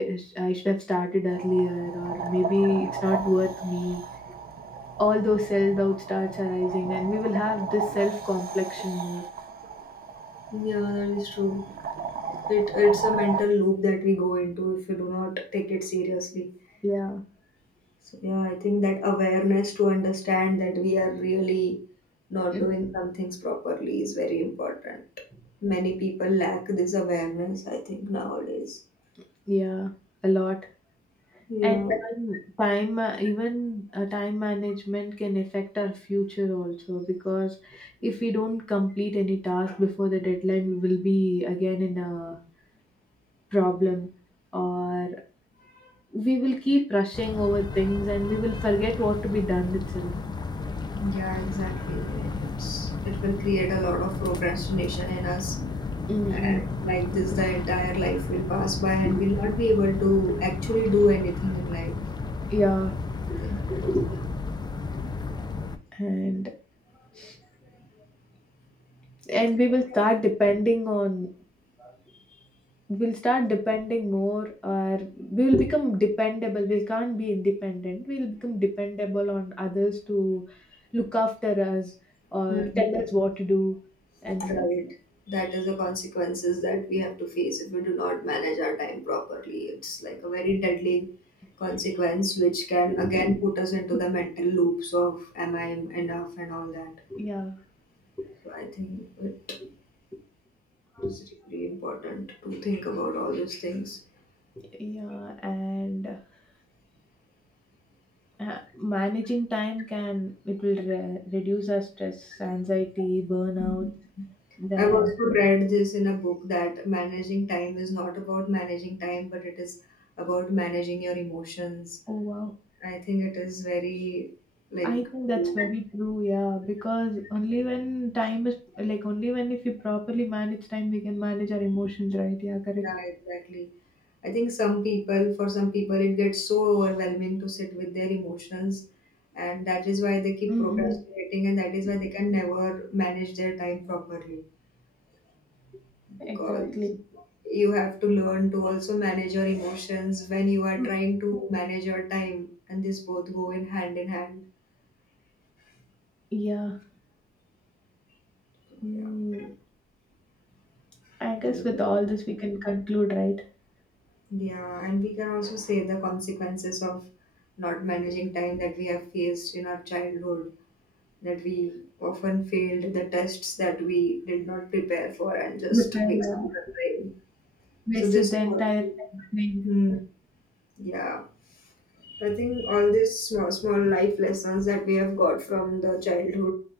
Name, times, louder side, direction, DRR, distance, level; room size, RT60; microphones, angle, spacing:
voice 1, 0.0-4.0 5.0-9.2 16.8-17.2 22.5-22.7 29.5-29.9 30.2-30.7 31.6-42.4 43.5-44.1 44.5-45.2 46.1-50.1 56.1-56.6 62.5-62.9 63.3-64.3 65.9-66.5 67.1-67.4 69.3-71.3 71.8-71.9 72.9-80.6 80.9-81.9 82.3-83.8 84.2-84.7 92.9-93.1 93.9-94.0 97.1-97.6 98.2-98.3 99.6-99.7 101.0-101.2 104.8-106.2 108.4-113.9 114.6-115.1 122.1-122.5 124.8-132.8 140.5-141.0 146.2-147.0 150.8-150.9 156.3-156.8 158.8-159.5 161.2-163.4 175.7-176.5 177.9-179.1 179.3-179.6, left 1 dB, 5° left, -1 dB, 1.1 m, -27 dB
sound 1, 1.3-13.4, right 6 dB, 50° right, 0.6 m, -34 dB
voice 2, 10.5-11.6 12.5-16.5 18.2-21.8 22.3-25.0 25.6-28.8 31.5-32.0 51.0-55.6 56.3-62.0 63.4-63.9 82.5-82.7 84.4-84.9 85.3-91.1 91.6-96.9 98.4-99.6 101.1-101.2 101.5-104.0 113.6-113.9 114.2-114.3 114.7-119.7 120.2-121.9 122.8-124.3 124.7-124.9 125.3-125.5 132.8-133.7 134.2-138.8 139.3-144.4 146.1-146.7 147.4-154.4 158.9-159.0 159.4-159.5 161.4-161.9 164.3-167.0 167.6-170.4 171.2-176.2 176.7-177.1 178.0-178.9 179.6-180.0 180.8-181.2 182.0-186.5, left 1 dB, 45° left, 3 dB, 1.7 m, -27 dB
atmo wind leaves water traffic, 47.1-65.8, left 4 dB, 20° left, 0.5 m, -32 dB
3.4 x 2.6 x 4.3 m, 0.33 s
cardioid pair, 90°, 20 cm